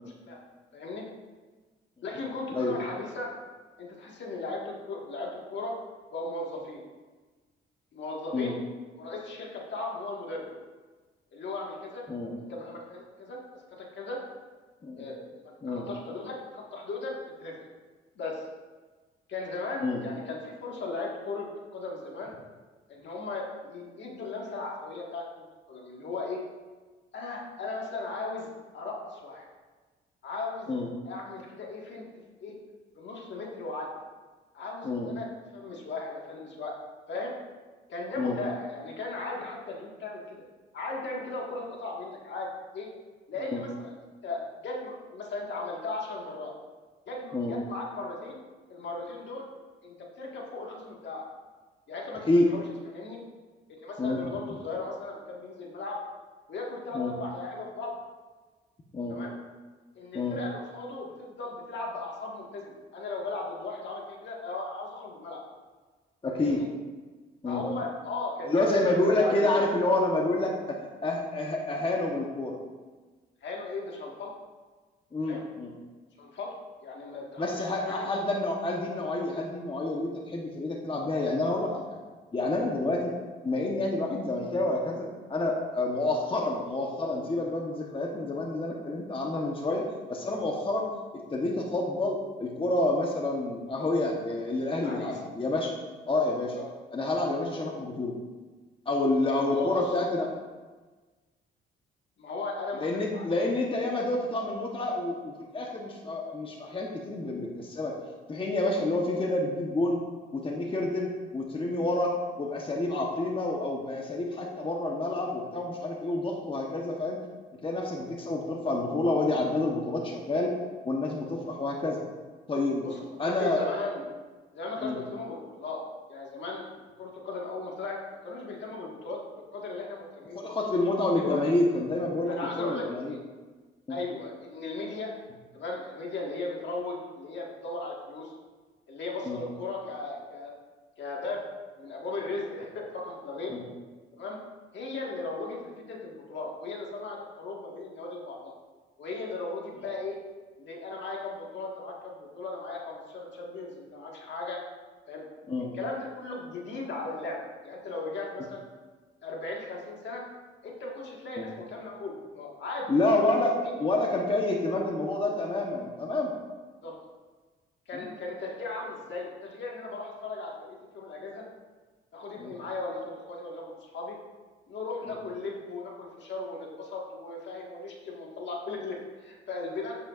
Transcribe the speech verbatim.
فاهمني؟ لكن كنت الكوره الحديثه انت تحس ان لعيبه لعيبه الكوره بقوا موظفين موظفين ورئيس الشركه بتاعهم هو المدرب اللي هو اعمل كذا انت عملت كذا اسكتك كذا ما تخطاش حدودك تخطى حدودك تترفد بس. كان زمان يعني كان في فرصه لعيبه كره القدم زمان ان هم يدوا اللمسه العفويه بتاعت كره القدم اللي هو ايه؟ انا انا مثلا عاوز ارقص واحد عاوز اعمل كده ايه فين في ايه في نص متر واعدي عاوز ان انا افمس واحد افلس واحد فاهم؟ كان ده متاح يعني كان عادي حتى ان انت تعمل كده عادي تعمل كده والكره تقطع منك عادي ليه؟ لان مثلا انت جت مثلا انت عملتها عشر مرات جت جت معاك مرتين المرتين دول انت بتركب فوق الخصم بتاعك يعني انت ما تفهمش تفهمني ان مثلا رونالدو الصغيره مثلا كان بينزل الملعب وياكل ثلاث اربع لعيبه في بعض تمام ان الفرقه اللي قصاده بتفضل بتلعب باعصاب متزنه انا لو بلعب ضد واحد عامل فيه كده عاوز اخرج من الملعب اكيد فهو اه اللي هو زي ما بيقول لك كده عارف اللي هو لما بيقول لك اهانوا بالكوره اهانوا ايه ده شنطه شنطه يعني بس هل ده النوع هل دي النوعيه هل دي النوعيه اللي انت تحب فريقك تلعب بيها يعني انا اقول لك يعني انا دلوقتي بما ان يعني واحد زملكاوي وهكذا انا مؤخرا مؤخرا سيبك بقى من ذكريات من زمان اللي انا اتكلمت عنها من شويه بس انا مؤخرا ابتديت افضل الكوره مثلا اهو اللي الاهلي بيلعبها يا باشا اه يا باشا انا هلعب يا باشا عشان اخد بطوله او او الكوره بتاعتي لا ما هو انا لان لان انت ياما دوت طعم المتعه وفي الاخر مش مش في احيان كتير بتكسبك في حين يا باشا اللي هو في فرقه بتجيب جول وتنيك يردم وترمي ورا وباساليب عقيمه او باساليب حتى بره الملعب وبتاع مش عارف ايه وضغط وهكذا فاهم بتلاقي نفسك بتكسب وبترفع البطوله وادي عداد البطولات شغال والناس بتفرح وهكذا. طيب انا زمان كانوا بيهتموا بالبطولات يعني زمان كره القدم اول ما طلعت ما كانوش بيهتموا بالبطولات بالقدر اللي احنا مهتمين بيه فقط للمتعه وللجماهير كان دايما بيقول لك الجماهير ايوه ان الميديا تمام الميديا اللي هي بتروج اللي هي بتدور على الفلوس اللي هي بصت للكوره ك كباب من ابواب الرزق فقط لا غير تمام هي اللي روجت لفكره البطولات وهي اللي صنعت الحروب ما بين النوادي وبعضها وهي اللي روجت بقى ايه انا معايا كام بطوله انت معاك كام بطوله انا معايا خمستاشر تشامبيونز انت معاكش حاجه فاهم الكلام ده كله جديد على اللعبه يعني انت لو رجعت مثلا أربعين خمسين سنه انت ما كنتش تلاقي ناس مهتمه كوره عادي لا ولا ولا كان في اي اهتمام بالموضوع ده تماما تماما بالظبط كان كان التشجيع عامل ازاي؟ التشجيع ان انا بروح اتفرج على فرقتي في يوم الاجازه اخد ابني معايا ولا اخد اخواتي ولا اخد اصحابي نروح ناكل لب وناكل فشار ونتبسط وفاهم ونشتم ونطلع كل اللي في قلبنا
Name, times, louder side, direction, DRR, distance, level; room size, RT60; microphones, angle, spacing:
voice 1, 0.7-1.0 2.0-3.3 3.8-5.7 6.1-6.8 7.9-8.6 9.0-10.5 11.3-12.0 12.5-13.4 13.7-14.2 15.0-15.2 15.4-17.1 17.4-17.6 18.2-18.4 19.3-22.3 22.9-26.4 27.1-28.5 28.7-29.5 30.2-30.7 31.1-32.1 32.4-32.6 33.0-33.9 34.5-35.3 35.5-36.7 37.1-37.3 37.9-40.4 40.7-42.9 43.3-43.9 44.2-46.5 47.1-48.4 48.7-49.5 49.8-51.2 51.9-52.2 52.5-52.6 52.9-53.2 53.7-56.0 56.5-57.9 59.1-59.3 60.0-65.4 66.3-66.7 67.5-69.5 73.4-74.3 75.2-75.4 76.2-76.5 76.8-78.1 94.7-95.2 96.6-96.7 99.5-99.9 102.2-103.4 122.8-124.0 124.5-125.8 126.1-126.7 127.0-129.2 129.5-130.5 131.0-131.4 132.3-133.3 133.9-135.1 135.5-138.3 138.9-140.5 141.0-141.5 141.8-143.6 144.2-144.4 144.7-148.5 149.0-150.2 150.6-154.6 155.1-155.2 155.7-158.6 159.2-160.2 160.6-162.9 163.4-163.7 166.8-167.0 167.9-171.4 172.1-174.2 174.7-180.0, left 3 dB, 65° left, -2 dB, 1.7 m, -37 dB
voice 2, 66.2-66.6 67.4-67.6 68.4-72.6 75.1-75.7 77.4-82.0 82.3-83.1 83.4-90.9 91.1-95.7 96.1-96.6 96.9-98.1 98.9-100.3 102.8-107.9 108.3-110.0 110.3-117.2 117.6-120.5 120.8-122.0 122.5-122.8 123.2-123.6 124.8-125.0 130.3-133.2 133.9-134.0 139.3-139.4 143.5-143.6 155.5-155.7 161.4-161.5 162.9-163.5 163.8-166.4 167.9-168.1 172.4-172.5, left 2 dB, 25° left, 0 dB, 1.1 m, -28 dB
8.8 x 8.2 x 2.5 m, 1.3 s
cardioid pair, 90°, 20 cm